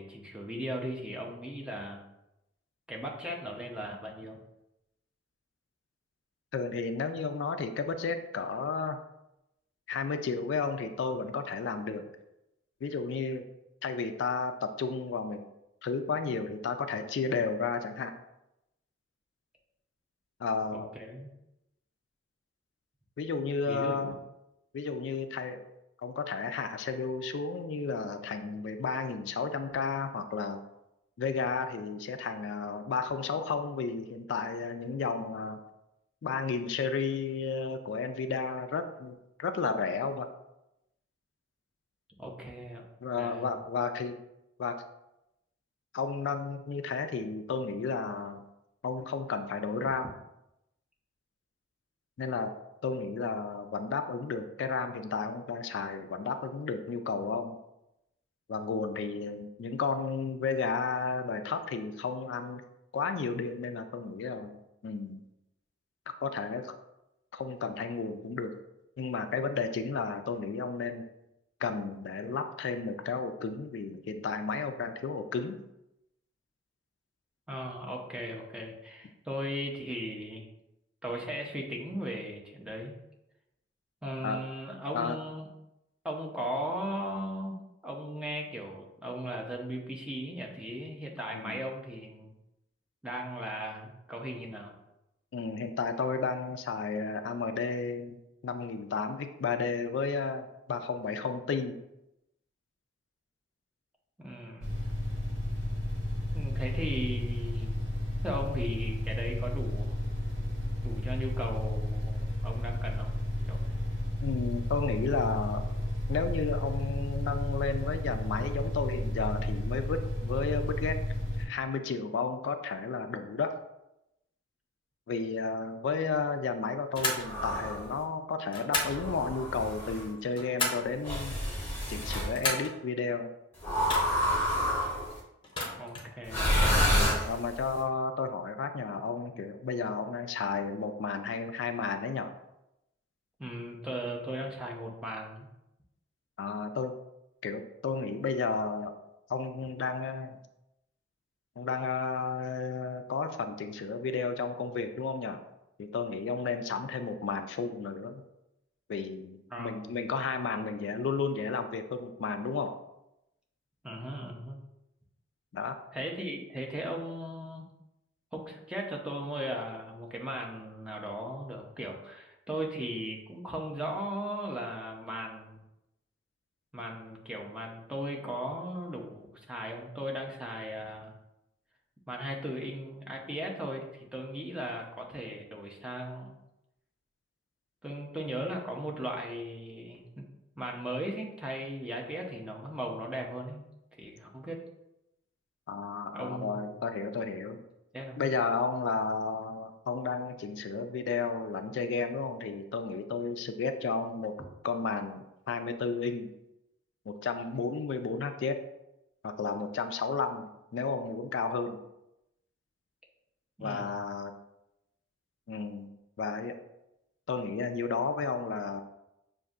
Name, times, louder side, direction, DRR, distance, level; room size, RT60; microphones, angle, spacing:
voice 1, 0.0-2.0 2.9-4.4 20.7-21.3 23.7-24.2 42.2-42.8 43.2-43.5 77.5-80.5 81.0-83.0 84.0-85.5 86.0-92.3 93.0-94.8 104.2-104.8 106.3-107.7 108.2-110.0 110.8-113.2 113.5-113.6 135.8-137.1 143.4-145.5 159.5-159.9 163.8-164.6 165.9-167.7 168.3-175.6 176.7-181.1 182.1-186.4 187.8-190.3 190.6-193.6 194.0-194.6 196.1-196.8 197.9-198.2 213.6-213.9, equal, 5° right, -1 dB, 0.6 m, -38 dB
voice 2, 6.5-9.0 9.9-12.0 12.8-13.5 13.8-15.4 15.8-18.1 20.4-20.9 23.2-24.2 24.7-25.6 26.0-30.6 31.2-35.6 36.2-40.3 43.0-44.1 44.6-44.8 45.9-48.4 48.8-50.1 52.2-52.5 52.8-57.6 58.5-62.6 62.9-64.6 64.8-65.2 66.2-66.8 67.3-68.5 69.0-71.0 71.6-75.6 84.2-84.4 84.9-85.2 91.3-91.6 95.3-98.2 98.4-101.8 114.2-115.6 116.1-121.0 121.4-123.5 125.1-131.4 131.9-133.3 136.9-142.3 146.4-146.9 147.4-148.9 149.3-150.4 151.6-155.4 155.8-158.2 158.9-162.7 165.5-165.8 195.7-197.6 198.2-204.3 204.6-206.3 207.1-208.6 209.2-211.8 213.6-214.3 215.5-215.9 216.2-216.5 217.3-218.8, left 5 dB, 75° left, 8 dB, 0.3 m, -33 dB
sound 1, 104.6-121.5, left 1 dB, 90° right, 1.4 m, -32 dB
sound 2, 126.9-127.3 128.5-129.0 130.1-130.9 132.0-132.7 133.8-134.3 135.4-136.1, left 3 dB, 30° left, 0.7 m, -33 dB
sound 3, 127.2-127.9 128.9-130.1 131.0-132.3 133.6-135.2 136.2-137.7, equal, 10° left, 1.1 m, -29 dB
6.4 x 2.5 x 2.4 m, 0.88 s
head